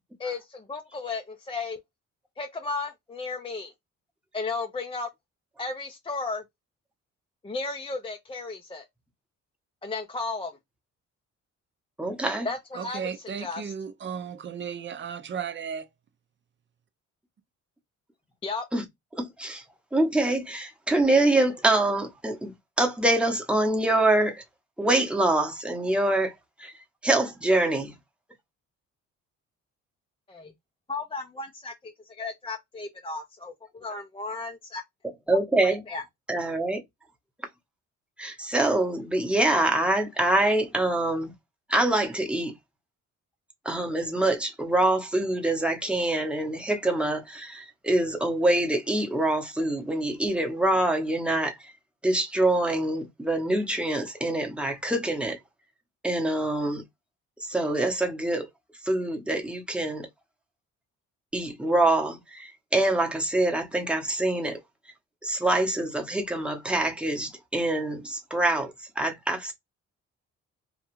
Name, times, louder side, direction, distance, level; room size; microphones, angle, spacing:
voice 1, 0.2-1.8 2.4-3.7 4.3-5.1 5.6-6.4 7.4-8.8 9.8-10.5 12.4-13.1 13.4-13.7 18.4-18.6 30.3-30.5 30.9-34.8 35.6-36.0, left 3 dB, 20° left, 0.5 m, -34 dB
voice 2, 12.0-12.5 18.7-18.8 19.2-19.6 19.9-24.4 24.8-26.3 26.6-26.7 27.0-27.9 35.3-35.8 36.3-36.8 38.2-41.3 41.7-42.5 43.6-51.7 52.0-55.4 56.0-56.8 57.4-58.5 58.8-60.1 61.3-64.6 65.2-69.5, right 1 dB, 5° right, 0.9 m, -25 dB
voice 3, 12.7-15.9, right 7 dB, 40° right, 0.6 m, -35 dB
2.9 x 2.4 x 3.0 m
cardioid pair, 90°, 30 cm